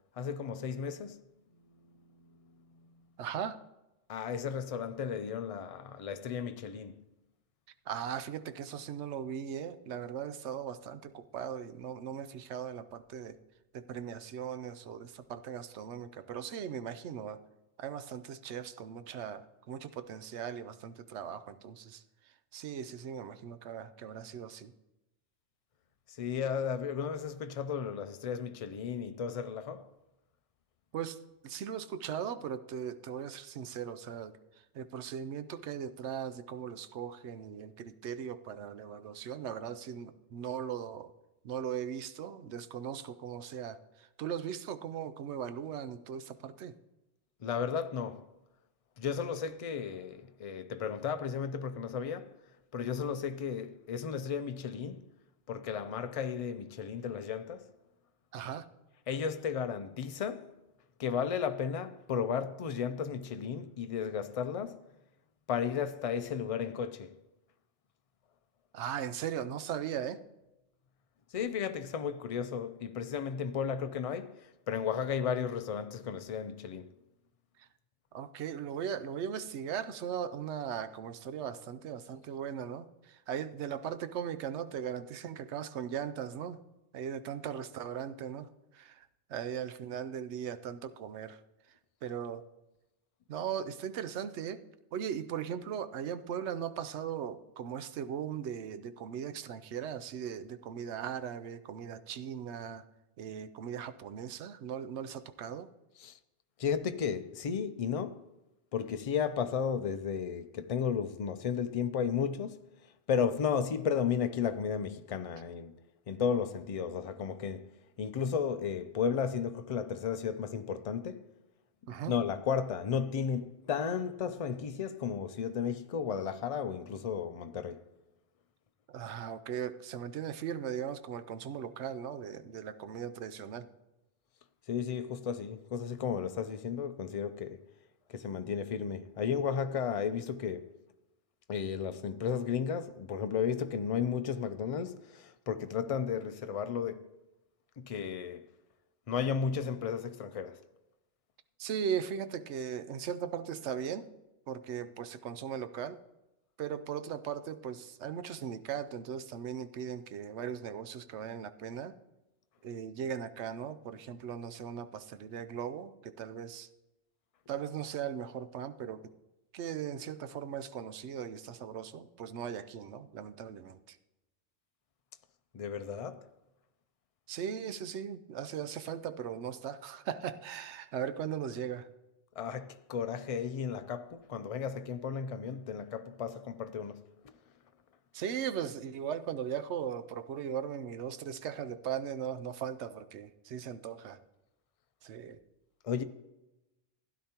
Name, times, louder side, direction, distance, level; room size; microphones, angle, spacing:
voice 1, 0.2-1.2 1.7-3.2 4.1-7.0 26.1-29.9 47.4-48.3 49.0-52.4 52.7-55.1 55.5-57.7 59.1-60.5 61.0-64.8 65.5-67.2 71.3-76.9 106.0-106.2 106.6-108.2 108.7-112.6 113.1-115.7 116.1-117.7 118.0-121.3 122.1-127.8 134.7-137.6 138.1-140.7 141.5-147.1 147.8-148.5 149.1-150.6 175.5-176.3 182.4-187.1 195.8-196.0, left 7 dB, 55° left, 0.4 m, -34 dB
voice 2, 3.2-3.6 7.9-13.4 13.7-17.4 17.8-22.0 22.5-24.7 30.9-31.2 31.4-34.4 34.7-41.1 41.4-46.7 58.3-58.7 68.7-70.2 78.1-86.6 86.9-88.5 88.7-91.4 92.0-92.4 93.3-94.6 94.9-102.8 103.2-105.7 121.9-122.1 128.9-133.7 151.6-154.1 154.5-156.0 156.6-162.0 162.6-166.7 167.5-169.1 169.5-174.0 177.3-181.9 188.1-194.2 195.0-195.4, right 8 dB, 75° right, 0.9 m, -38 dB
16.0 x 10.5 x 2.9 m
omnidirectional pair, 1.2 m